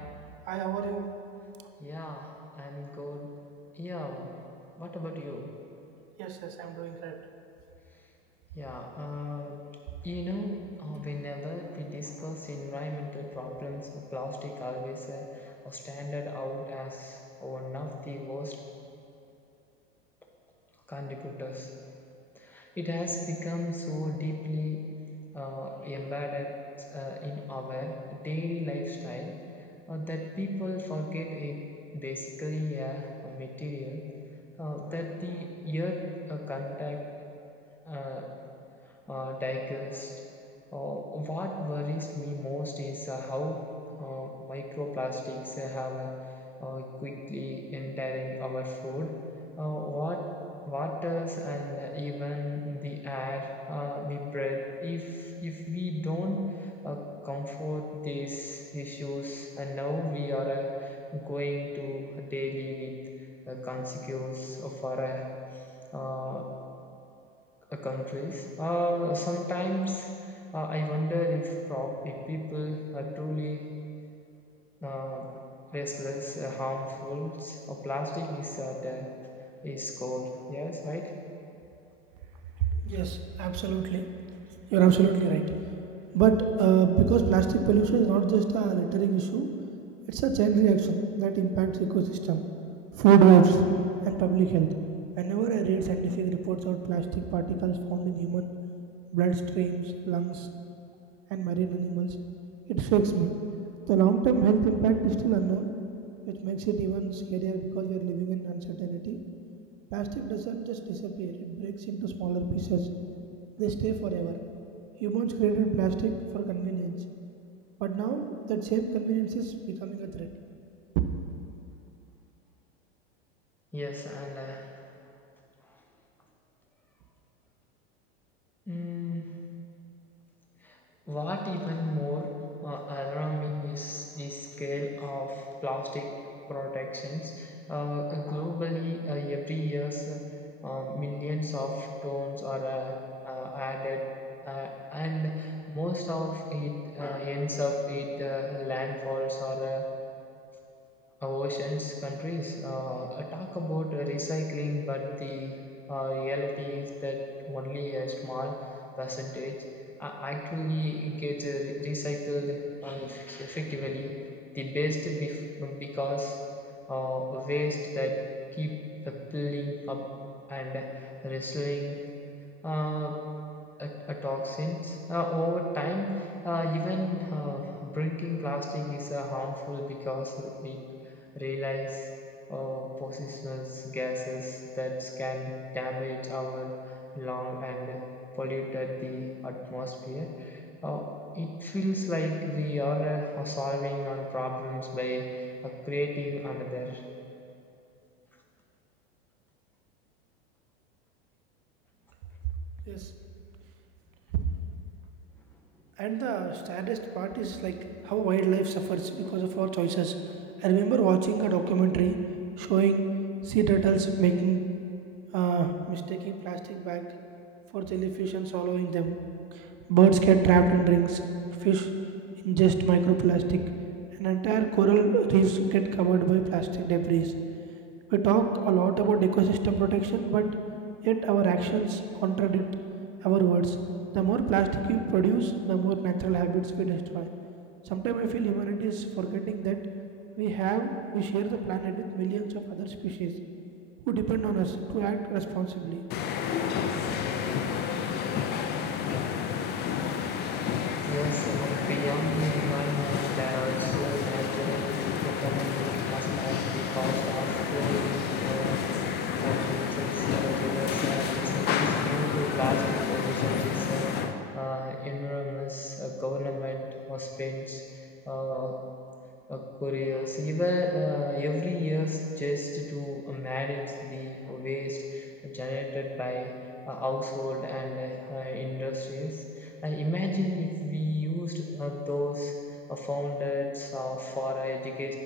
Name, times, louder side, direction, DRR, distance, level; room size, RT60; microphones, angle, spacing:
voice 1, 0.5-1.2 6.2-7.2 82.8-84.1 84.7-85.5 86.1-89.5 90.1-92.4 92.9-93.6 94.0-94.7 95.2-98.5 99.1-100.5 101.3-102.2 102.7-103.3 103.9-105.7 106.3-109.2 109.9-112.9 113.6-114.4 115.0-117.0 117.8-120.3 202.9-203.1 206.0-210.1 210.6-212.2 212.6-213.1 213.4-214.6 215.3-217.1 217.7-219.2 219.6-219.7 219.9-221.2 221.6-221.9 222.4-223.6 224.2-227.4 228.1-230.5 231.0-232.6 233.2-233.8 234.1-237.3 237.9-239.8 240.4-243.3 244.1-246.0, right 7 dB, 55° right, 8 dB, 0.7 m, -26 dB
voice 2, 1.8-3.3 3.7-4.3 4.8-5.5 8.5-9.6 10.0-18.6 20.9-21.7 22.3-24.8 25.3-26.5 26.8-29.4 29.9-31.6 31.9-34.1 34.6-36.0 36.3-37.0 37.8-38.3 39.1-40.1 40.7-43.6 44.0-46.3 46.6-49.2 49.6-50.2 50.7-62.9 63.5-65.2 65.5-65.7 65.9-66.5 67.7-73.7 74.8-75.4 75.7-79.1 79.6-81.1 123.7-124.7 128.7-129.4 130.6-130.8 131.1-132.3 132.6-136.1 136.5-140.3 140.6-143.0 143.2-144.0 144.4-149.8 151.2-155.6 155.9-159.6 160.0-164.1 164.5-166.4 166.9-168.2 168.5-168.8 169.0-170.0 170.5-172.0 172.6-173.2 173.8-180.8 181.3-182.1 182.5-188.0 188.3-191.1 191.3-197.0 251.0-268.8 269.5-276.5 276.9-282.5 282.9-285.2, left 1 dB, 5° left, 1 dB, 1.0 m, -33 dB
Shopping Mall escalator, 246.1-264.3, left 7 dB, 30° left, 0.6 m, -30 dB
10.0 x 9.6 x 2.7 m, 2.7 s
hypercardioid pair, 100°, 33 cm